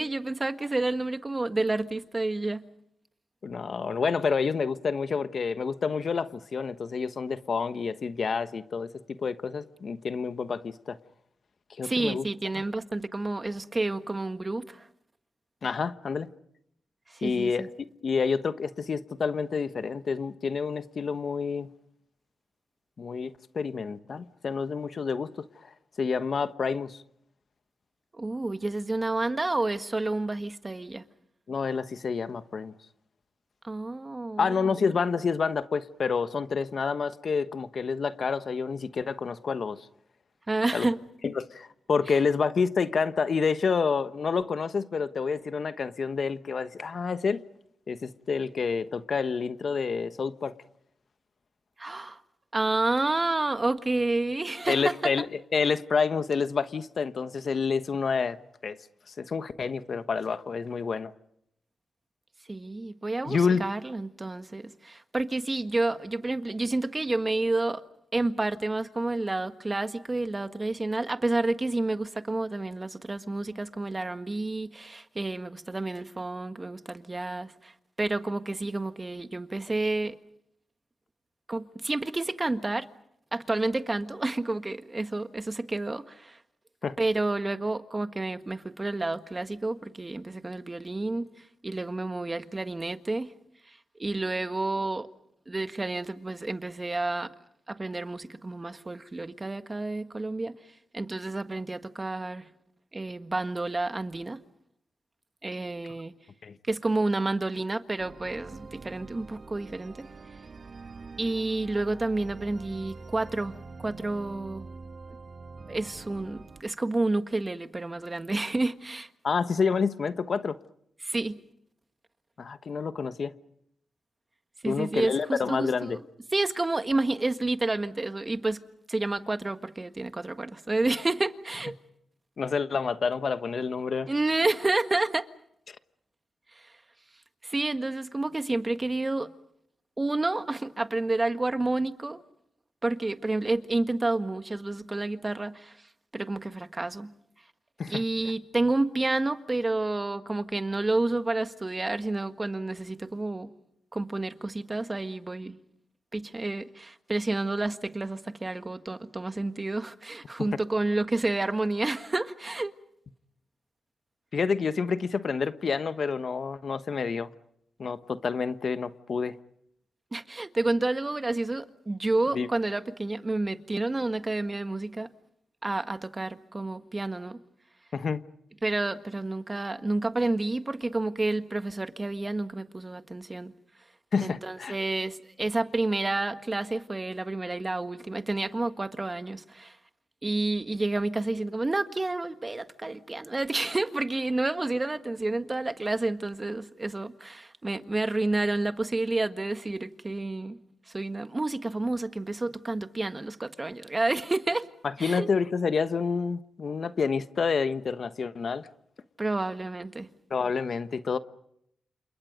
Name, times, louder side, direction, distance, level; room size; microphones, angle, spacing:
voice 1, 0.0-2.6 11.8-14.9 17.1-17.7 28.2-31.0 33.6-34.6 40.5-41.0 51.8-52.2 52.5-55.1 62.5-67.8 68.1-77.7 78.0-80.2 81.5-82.9 83.3-86.4 87.0-91.3 91.6-93.3 94.0-95.1 95.5-97.3 97.7-100.6 100.9-102.5 102.9-104.4 105.4-106.1 106.7-110.1 111.2-113.5 113.8-114.6 115.7-119.1 121.0-121.4 124.6-126.0 126.3-128.6 128.9-131.8 134.1-135.3 137.4-139.3 140.0-142.2 142.8-145.7 146.1-147.1 147.9-153.5 153.9-155.6 156.1-162.7 170.1-175.1 175.6-177.4 178.6-183.5 184.2-189.8 190.2-200.6 200.9-204.7 205.0-205.3 209.2-210.1, right 2 dB, 30° right, 1.6 m, -30 dB
voice 2, 3.4-11.0 11.8-12.3 15.6-16.3 17.2-17.7 18.0-21.7 23.0-25.5 26.0-27.0 31.5-32.7 34.4-39.8 40.7-40.9 41.2-47.4 47.9-50.5 54.7-58.4 58.6-58.8 59.2-61.1 63.2-63.6 86.8-86.9 106.4-106.5 119.2-120.6 122.4-123.3 124.7-126.0 132.4-134.1 147.8-148.0 164.3-167.3 167.8-169.3 172.3-172.5 177.9-178.2 184.1-184.7 204.8-208.7 210.3-211.2, left 5 dB, 65° left, 1.2 m, -28 dB
sound 1, 108.0-116.6, right 4 dB, 55° right, 1.9 m, -45 dB
29.5 x 27.5 x 5.2 m
supercardioid pair, 45°, 0 cm